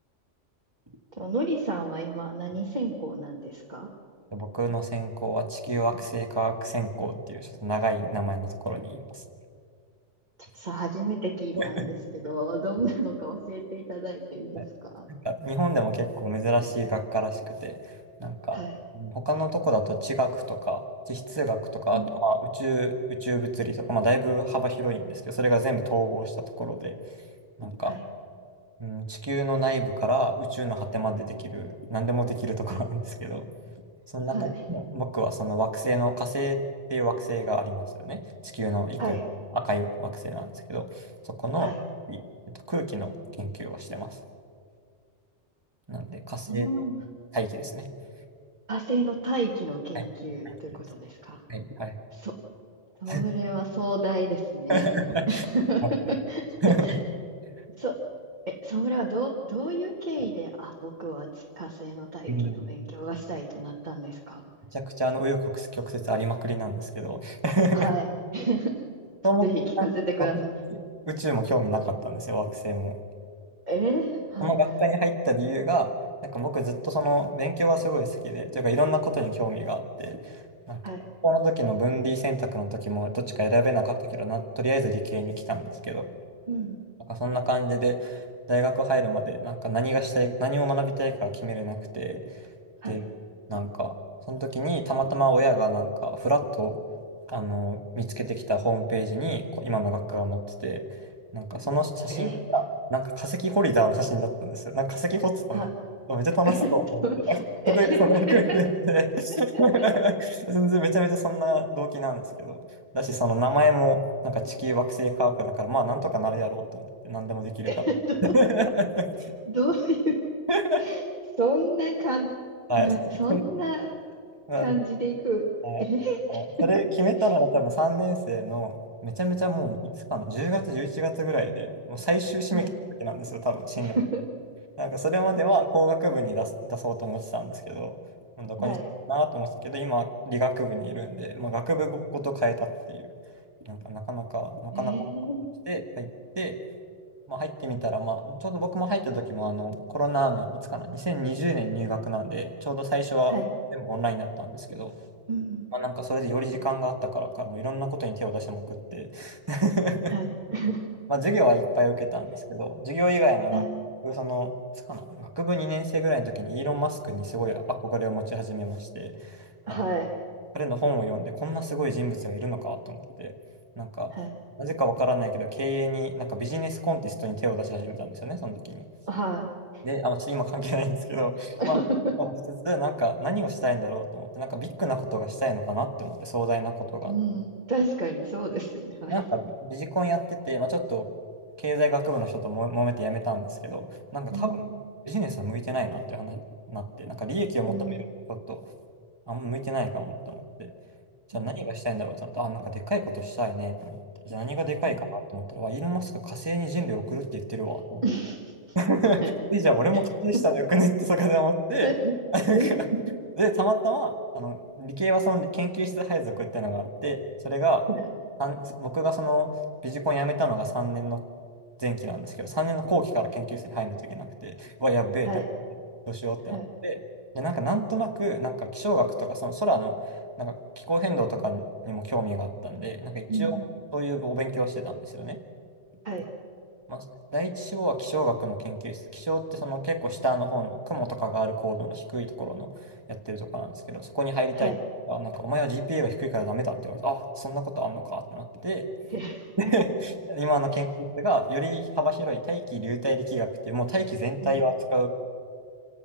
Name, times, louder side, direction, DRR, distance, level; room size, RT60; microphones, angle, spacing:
voice 1, 1.2-3.9 10.5-14.6 14.9-15.1 18.5-18.7 21.9-22.1 27.8-28.0 34.3-34.5 39.0-39.2 41.6-41.7 46.5-47.0 48.7-51.4 52.1-52.3 53.0-54.8 55.3-56.6 56.8-56.9 57.8-57.9 58.5-64.4 67.7-68.1 68.3-68.7 69.4-70.4 73.7-74.5 80.8-81.0 86.5-86.8 92.8-93.0 102.1-102.4 105.5-105.7 106.4-106.5 107.0-107.4 107.6-107.9 117.6-118.3 119.4-120.2 120.8-121.0 121.4-122.3 122.8-123.9 124.6-125.5 125.8-126.4 132.5-132.7 133.7-134.2 138.6-138.9 144.7-145.5 153.3-153.5 155.3-155.6 160.1-160.9 163.5-163.7 169.7-170.1 174.1-174.3 179.1-179.5 181.6-181.8 187.0-189.1 194.3-194.7 197.7-198.0 201.3-201.5 204.8-205.0 208.0-208.4 209.2-209.3 211.8-212.1 212.5-212.9 217.9-218.0 225.2-225.4 226.5-226.7 233.3-233.7 236.0-236.2 244.6-244.8 249.1-249.8 254.4-254.6, right 2 dB, 40° right, -1 dB, 2.0 m, -29 dB
voice 2, 4.3-9.0 11.5-11.8 14.6-14.7 15.2-17.8 18.2-18.6 18.9-27.0 27.6-28.0 28.8-33.4 34.1-36.6 36.9-38.2 38.5-39.2 39.5-41.1 41.4-41.7 42.1-42.3 42.7-44.1 45.9-46.7 47.3-47.9 49.9-50.0 50.4-50.8 51.5-51.9 53.1-53.2 54.7-55.4 56.6-56.9 60.2-60.3 62.3-62.6 64.7-67.9 69.2-69.5 69.8-69.9 70.3-70.4 70.7-70.8 71.1-73.0 74.4-75.9 76.2-80.4 80.7-80.8 81.2-86.1 87.1-88.2 88.5-92.2 92.8-93.0 93.5-94.0 94.3-96.8 97.3-101.1 101.3-102.6 102.9-105.7 106.1-107.0 107.3-112.6 112.9-117.7 118.3-119.1 120.5-120.9 122.7-123.4 124.5-124.8 125.6-125.8 126.3-128.8 129.0-129.8 130.1-132.7 133.0-134.0 134.8-137.9 138.4-138.8 139.1-143.1 143.7-145.1 145.7-146.1 146.4-146.6 147.3-153.4 153.7-154.9 155.7-160.1 161.1-163.6 164.0-164.5 164.9-169.4 169.7-169.8 170.5-173.3 173.8-174.1 174.6-178.8 179.8-181.8 182.2-182.3 182.6-187.1 189.1-191.1 191.6-194.6 195.1-196.4 196.7-198.6 199.3-200.7 201.3-204.0 204.2-208.0 208.7-209.2 209.5-211.9 212.3-212.8 213.4-217.9 218.4-219.5 219.8-221.2 221.8-225.4 226.1-227.0 227.3-230.0 230.4-233.6 233.9-235.4 236.9-237.0 237.3-242.7 243.1-244.7 245.1-248.9 249.6-255.1, right 1 dB, 20° right, 5 dB, 1.6 m, -27 dB
28.5 x 17.0 x 6.4 m, 2.2 s
omnidirectional pair, 1.2 m